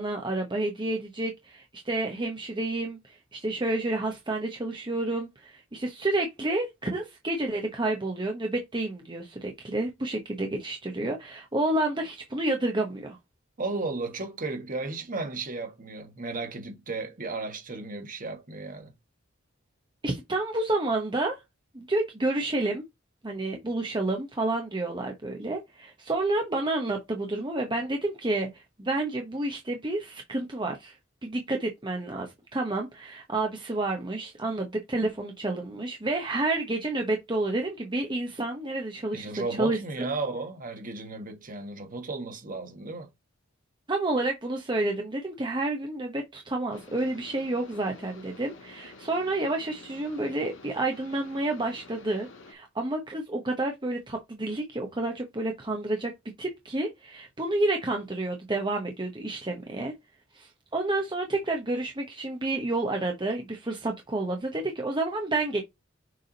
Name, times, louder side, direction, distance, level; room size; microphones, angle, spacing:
voice 1, 0.0-13.2 20.0-21.4 21.7-22.8 23.2-30.9 31.2-39.3 39.6-39.8 43.9-56.1 56.4-59.9 60.3-65.6, right 2 dB, 25° right, 1.1 m, -30 dB
voice 2, 13.6-18.9 39.1-43.1, right 3 dB, 45° right, 1.6 m, -34 dB
sound 1, 46.7-52.5, left 3 dB, 70° left, 1.8 m, -49 dB
6.6 x 3.6 x 4.0 m
head